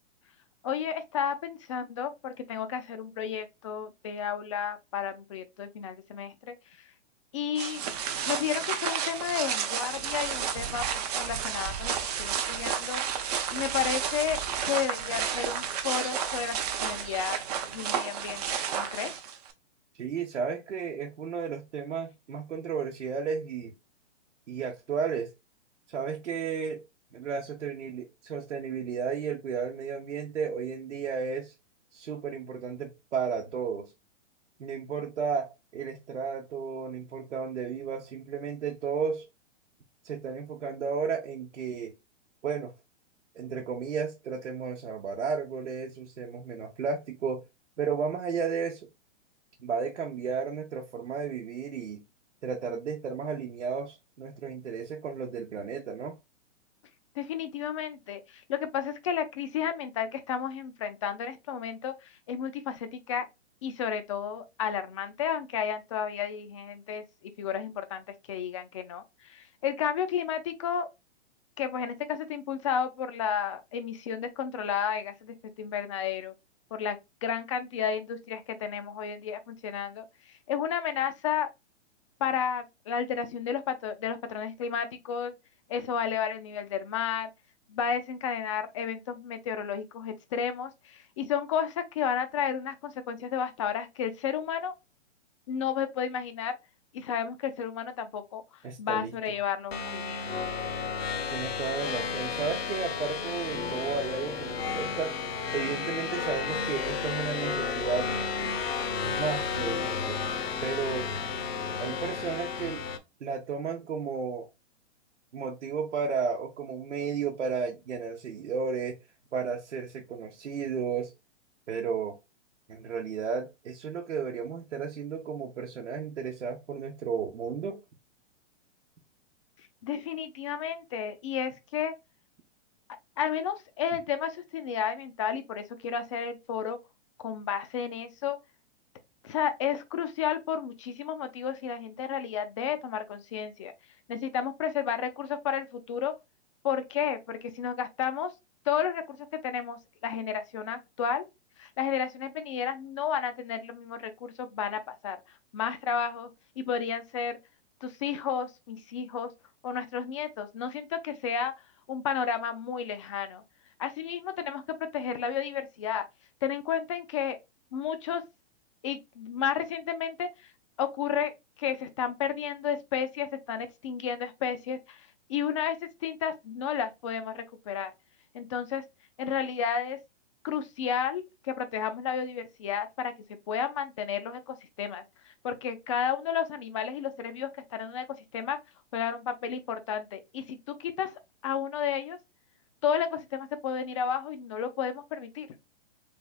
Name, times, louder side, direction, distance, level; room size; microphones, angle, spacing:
voice 1, 0.6-6.5 7.3-7.8 8.2-13.0 13.5-17.4 17.7-19.1 57.2-63.3 63.6-70.9 71.6-76.3 76.7-81.5 82.2-85.3 85.7-87.3 87.7-94.7 95.5-96.6 96.9-98.4 98.8-100.4 129.8-131.9 132.9-136.8 137.2-138.4 139.2-143.7 144.1-146.1 146.6-148.3 148.7-149.2 149.4-151.2 151.6-155.2 155.5-156.3 156.6-157.4 157.8-159.3 159.6-161.5 161.9-163.4 163.8-166.1 166.4-167.4 167.7-168.2 168.8-170.3 170.8-171.3 171.6-177.9 178.3-178.8 179.2-180.0 180.4-183.1 183.5-188.1 188.3-188.6 188.9-191.1 191.4-192.2 192.8-195.5, left 8 dB, 30° left, 0.4 m, -32 dB
sound 1, 7.6-19.5, right 8 dB, 35° right, 0.5 m, -32 dB
voice 2, 19.9-23.7 24.5-25.3 25.9-26.9 27.1-31.5 31.9-33.9 34.6-39.3 40.0-41.9 42.4-42.7 43.3-47.4 47.8-48.9 49.6-52.0 52.4-56.2 98.6-99.1 101.3-105.2 105.5-108.1 109.0-110.2 110.6-111.1 111.8-112.8 113.2-114.5 115.3-119.0 119.3-121.1 121.7-122.2 122.7-127.8, right 6 dB, 90° right, 0.9 m, -33 dB
sound 2, 99.7-113.0, left 5 dB, 60° left, 0.7 m, -32 dB
3.4 x 3.4 x 2.2 m
hypercardioid pair, 145°, 35 cm